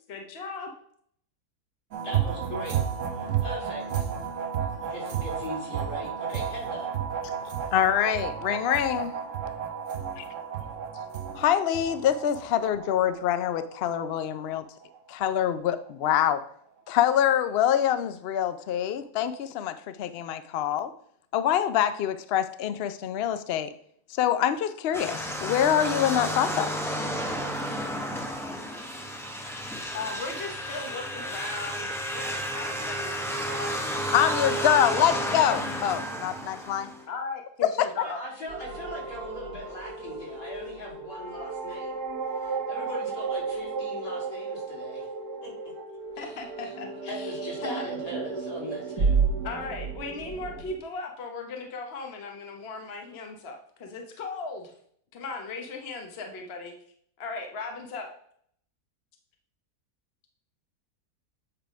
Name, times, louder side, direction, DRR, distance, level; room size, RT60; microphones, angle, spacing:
voice 1, 0.1-0.7 29.9-34.2 34.9-35.3 37.1-38.2 38.8-38.9 46.2-47.8 49.4-54.7 55.1-56.7 57.2-58.1, left 3 dB, 45° left, 3 dB, 1.0 m, -38 dB
sound 1, 1.9-15.0 15.4-15.5 15.9-16.0, right 8 dB, 60° right, 1.0 m, -32 dB
voice 2, 2.0-2.8 3.1-4.0 4.8-6.9 38.0-42.0 42.4-45.1 45.4-45.5 46.1-46.7 47.0-49.2, left 1 dB, 65° left, -3 dB, 3.3 m, -40 dB
voice 3, 7.7-9.1 10.2-10.3 11.3-14.6 15.1-16.4 16.9-20.9 21.3-23.7 24.1-26.7 34.1-36.9 37.8-37.9, left 10 dB, 80° left, 11 dB, 0.5 m, -25 dB
sound 2, 24.9-37.0, equal, 5° left, 0.5 m, -32 dB
sound 3, 38.5-50.8, right 5 dB, 80° right, 1.6 m, -32 dB
8.8 x 3.5 x 5.0 m, 0.64 s
omnidirectional pair, 1.7 m